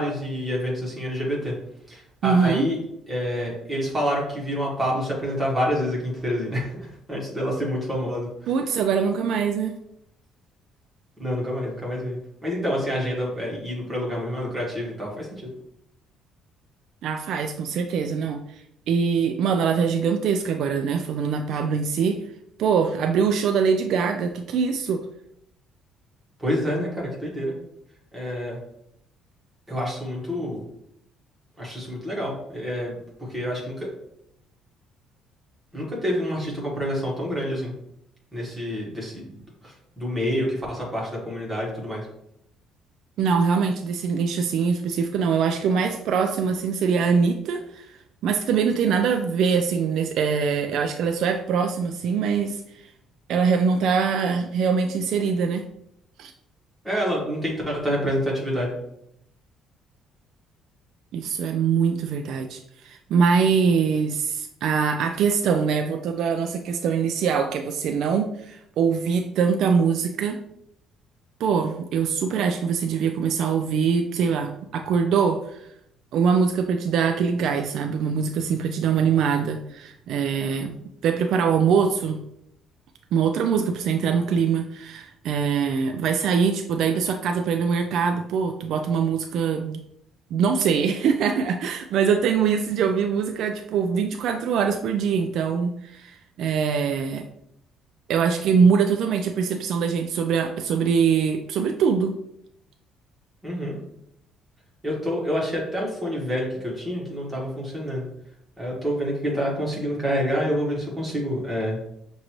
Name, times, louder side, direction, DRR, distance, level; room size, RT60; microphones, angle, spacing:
voice 1, 0.0-1.5 1.9-2.8 3.1-8.3 11.2-15.5 26.4-27.5 28.1-28.6 29.7-30.6 31.6-33.0 33.3-33.9 35.7-37.7 38.3-42.1 56.8-58.7 103.4-103.8 104.8-108.1 108.6-111.8, equal, 10° right, -5 dB, 1.5 m, -27 dB
voice 2, 2.2-2.6 8.5-9.7 17.0-22.2 22.6-25.0 43.2-52.6 53.3-55.6 56.2-56.3 61.1-70.4 71.4-75.7 76.1-80.8 81.0-82.2 83.1-89.8 90.3-97.3 98.1-102.1, right 6 dB, 60° right, 5 dB, 0.3 m, -23 dB
6.2 x 2.7 x 3.0 m, 0.76 s
cardioid pair, 160°, 0 cm